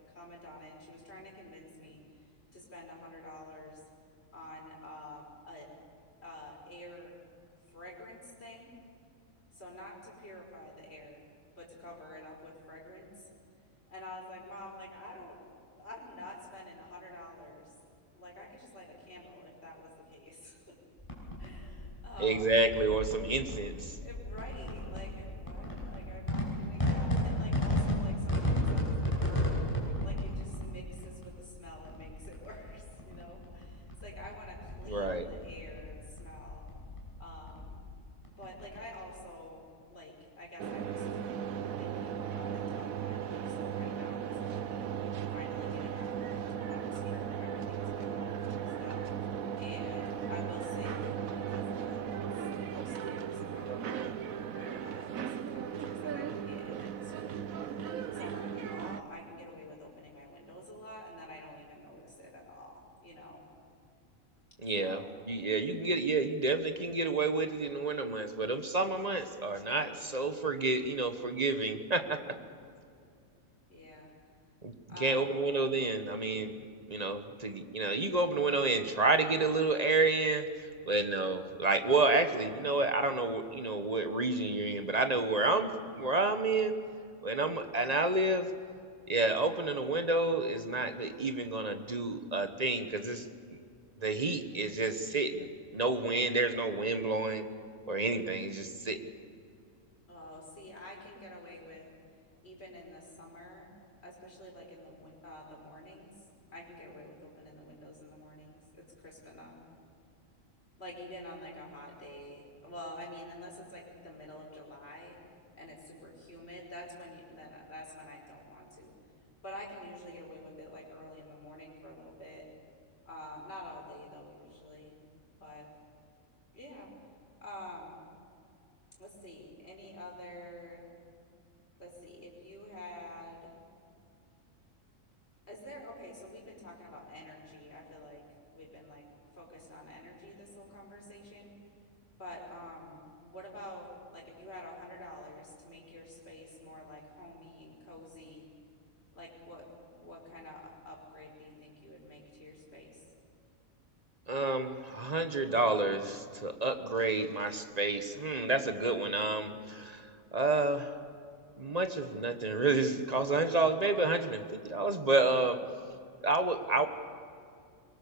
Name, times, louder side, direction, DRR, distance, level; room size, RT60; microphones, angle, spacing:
voice 1, 0.1-3.8 4.3-5.7 6.2-7.1 7.7-8.7 9.5-11.2 11.6-13.1 13.9-15.5 15.8-17.7 18.1-20.8 21.4-22.6 24.0-29.5 30.0-36.7 37.2-37.8 38.4-39.6 39.9-41.1 41.8-44.6 45.1-49.0 49.6-54.2 54.5-57.5 58.1-63.4 64.8-65.1 73.7-74.1 74.9-75.5 100.1-101.8 102.4-103.7 104.0-106.1 106.5-109.6 110.8-115.2 115.6-118.9 119.4-122.4 123.1-125.0 125.3-125.7 126.5-126.9 127.4-128.0 129.0-130.9 131.8-133.5 135.5-138.2 138.5-139.1 139.3-141.5 142.2-148.5 149.1-153.0, left 1 dB, 50° left, -1 dB, 5.5 m, -48 dB
sound 1, 21.0-39.1, left 1 dB, 25° left, 5.6 m, -35 dB
voice 2, 22.2-24.0 34.9-35.3 64.6-72.2 74.6-74.7 75.0-76.5 76.9-80.5 80.9-86.8 87.2-88.5 89.1-93.3 94.0-97.4 97.9-99.1 154.3-160.1 160.3-160.9 161.6-165.6 166.2-166.9, right 3 dB, 30° right, 8 dB, 1.3 m, -30 dB
sound 2, 40.6-59.0, right 8 dB, 90° right, 1.3 m, -37 dB
23.5 x 23.0 x 6.9 m, 2.4 s
omnidirectional pair, 1.4 m